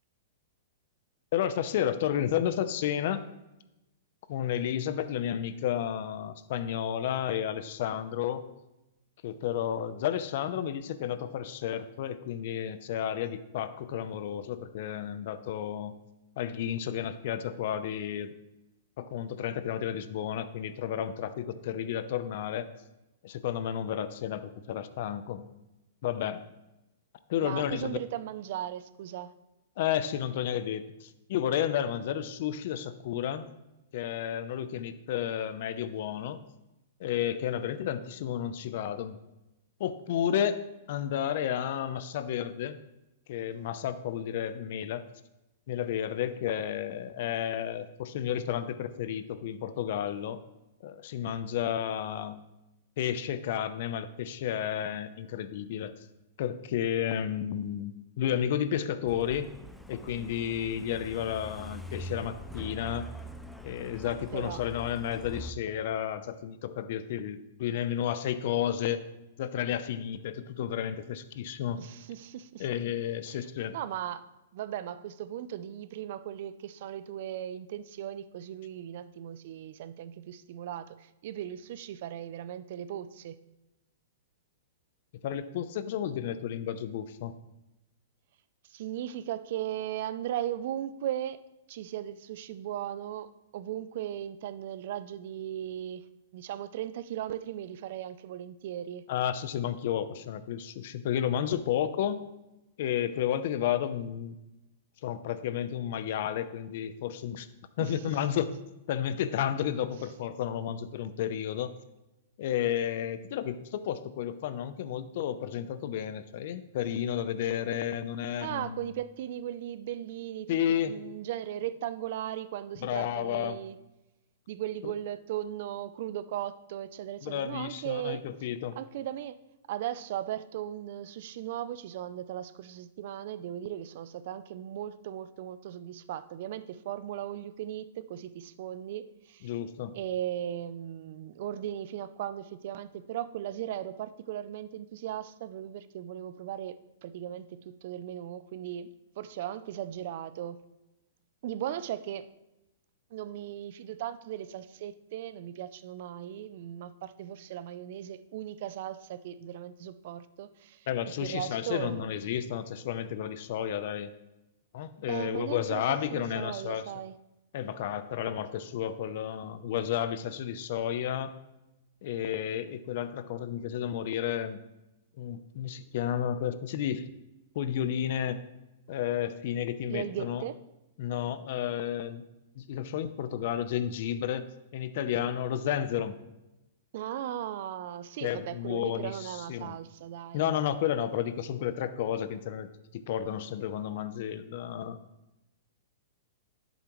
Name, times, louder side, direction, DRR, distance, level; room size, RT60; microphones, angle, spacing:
voice 1, 1.3-3.2 4.3-8.4 9.2-16.0 16.4-18.3 19.0-22.7 23.2-25.4 26.0-26.4 27.3-28.0 29.8-33.5 33.9-36.4 37.0-39.2 39.8-40.6 40.9-42.8 43.3-45.1 45.7-50.4 50.8-52.4 53.0-55.9 56.4-59.5 59.9-63.1 63.6-69.0 69.4-71.8 72.6-73.8 85.2-87.4 99.1-102.2 102.8-104.4 105.0-107.5 107.8-108.5 108.9-111.7 112.4-118.9 120.5-120.9 122.8-123.6 124.8-124.9 127.2-128.8 139.4-139.9 160.9-164.1 164.7-166.9 167.5-171.3 172.0-174.6 175.2-177.1 177.5-178.5 178.9-180.5 181.0-182.2 182.6-186.2 188.2-189.8 190.3-195.0, left 10 dB, 55° left, 13 dB, 0.7 m, -32 dB
voice 2, 27.4-29.3 64.0-64.6 71.8-72.7 73.3-73.4 73.7-74.2 74.5-83.4 88.7-91.4 91.7-96.0 96.3-99.1 107.8-108.2 118.4-120.5 120.9-123.8 124.5-128.2 128.8-129.4 129.7-139.5 139.9-150.6 151.4-152.3 153.1-160.9 161.2-162.1 165.1-167.1 179.9-180.6 186.9-190.5, right 11 dB, 55° right, 15 dB, 0.5 m, -37 dB
Truck, 59.1-65.5, equal, ahead, 0.5 m, -43 dB
10.5 x 8.0 x 3.1 m, 0.95 s
hypercardioid pair, 145°, 0 cm